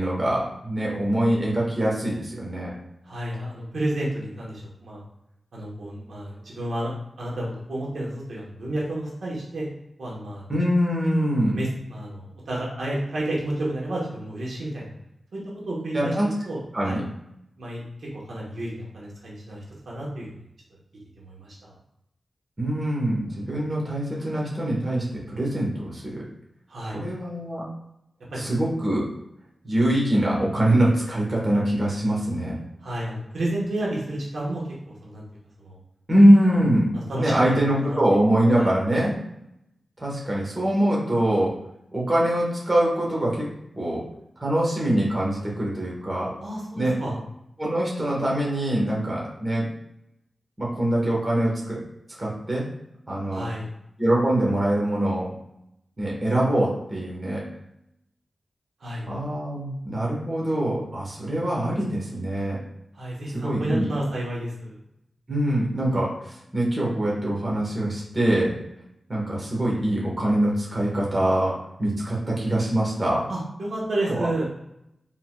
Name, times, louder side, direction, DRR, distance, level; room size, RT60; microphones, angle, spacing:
voice 1, 0.0-2.7 10.5-11.6 15.9-16.3 16.7-17.0 22.6-26.2 26.9-27.6 28.4-29.0 29.6-32.6 36.1-36.9 37.2-39.2 40.0-41.5 41.9-43.5 43.7-44.0 44.4-46.3 46.8-46.9 47.6-49.6 50.6-51.8 52.2-52.6 53.1-53.4 54.0-55.3 56.0-57.4 59.1-62.6 63.3-63.9 65.3-66.1 66.5-68.5 69.1-71.5 71.8-73.2 74.1-74.3, right 1 dB, 25° right, -4 dB, 1.5 m, -23 dB
voice 2, 3.0-5.0 5.5-6.9 7.2-9.7 10.0-10.5 11.4-14.9 15.3-16.1 16.4-17.0 17.6-20.4 21.2-21.7 26.7-27.0 28.3-28.4 32.8-35.2 35.6-35.8 36.9-37.6 37.8-38.0 38.5-38.8 46.4-47.2 53.3-53.7 58.8-59.0 62.9-64.8 73.3-74.5, right 1 dB, 90° right, -4 dB, 1.3 m, -31 dB
4.1 x 3.8 x 2.4 m, 0.79 s
wide cardioid pair, 125°, 0 cm